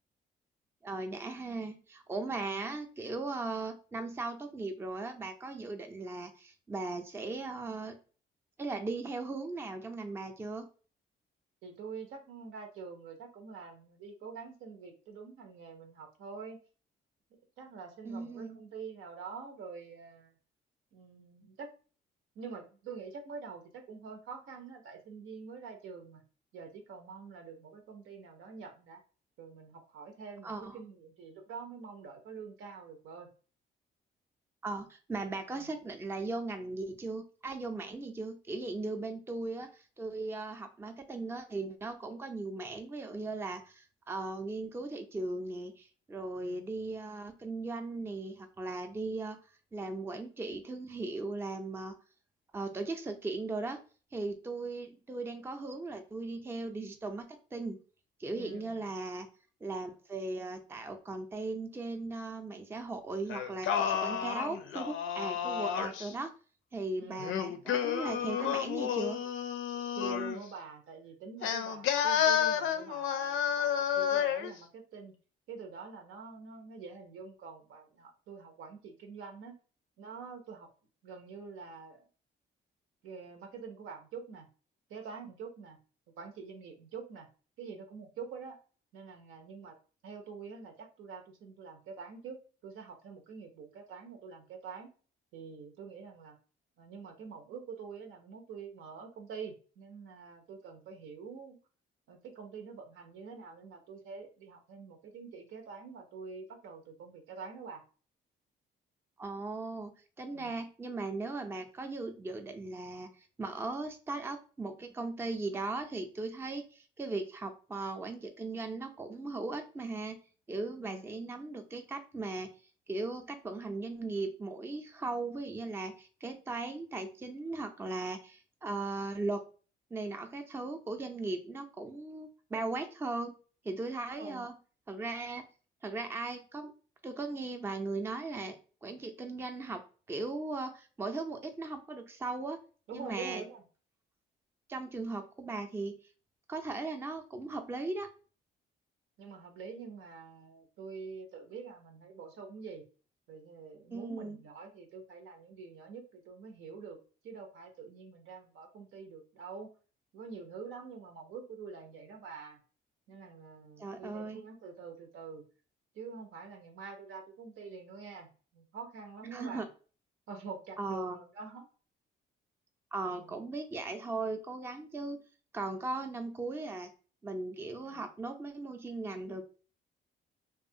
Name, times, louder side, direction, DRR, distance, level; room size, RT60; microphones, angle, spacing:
voice 1, 0.8-8.0 8.6-10.7 18.0-18.6 30.4-30.8 34.6-49.4 49.7-51.9 52.5-53.8 54.1-57.8 58.2-59.3 59.6-66.3 66.7-69.2 109.2-109.9 110.2-120.2 120.5-122.5 122.9-129.4 129.9-133.3 133.6-134.6 134.9-135.5 135.8-136.7 137.0-139.8 140.1-142.6 142.9-143.4 144.7-145.9 146.5-148.1 153.9-154.4 163.8-164.4 169.2-169.7 170.8-171.2 172.9-175.2 175.5-176.9 177.2-179.4, right 3 dB, 10° right, 6 dB, 0.4 m, -38 dB
voice 2, 2.3-2.6 11.6-16.6 17.6-20.4 20.9-21.7 22.4-26.2 26.5-29.0 29.4-33.3 35.5-35.7 46.4-46.6 58.3-58.9 67.0-67.4 70.0-75.1 75.5-79.5 80.0-80.7 81.0-82.0 83.0-84.5 84.9-85.8 86.2-87.3 87.6-88.6 88.9-89.8 90.0-94.9 95.3-96.4 96.8-101.6 102.1-107.8 110.3-110.6 120.8-121.1 134.1-134.5 142.9-143.6 149.2-152.8 153.3-159.7 160.1-162.6 163.1-165.4 165.9-168.3 168.5-169.7 170.3-171.7 173.0-173.4 177.8-178.0, right 5 dB, 80° right, 4 dB, 0.7 m, -46 dB
Singing, 63.3-66.1 67.2-70.4 71.4-74.5, left 9 dB, 85° left, 0.4 m, -31 dB
2.6 x 2.4 x 2.6 m, 0.37 s
cardioid pair, 90°, 20 cm